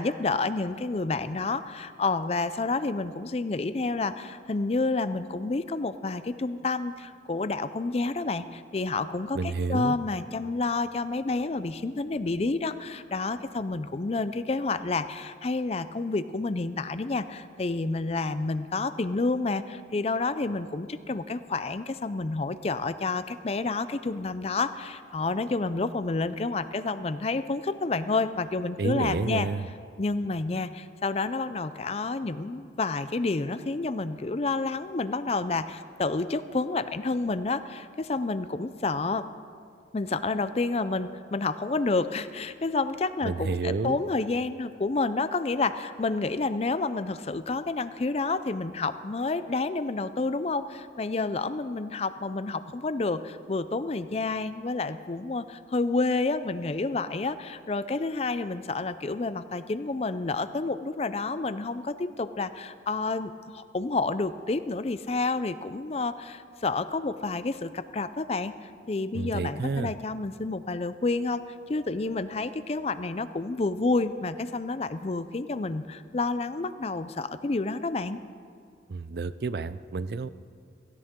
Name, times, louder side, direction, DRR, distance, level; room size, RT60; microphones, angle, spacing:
voice 1, 0.0-29.5 30.0-39.3 39.9-68.5 68.9-71.4 71.7-78.2, left 3 dB, 35° left, 13 dB, 0.4 m, -29 dB
voice 2, 9.3-10.0 28.8-29.7 43.2-44.0 69.1-69.9 78.9-80.3, right 4 dB, 60° right, 15 dB, 0.4 m, -30 dB
17.0 x 16.0 x 3.7 m, 2.2 s
head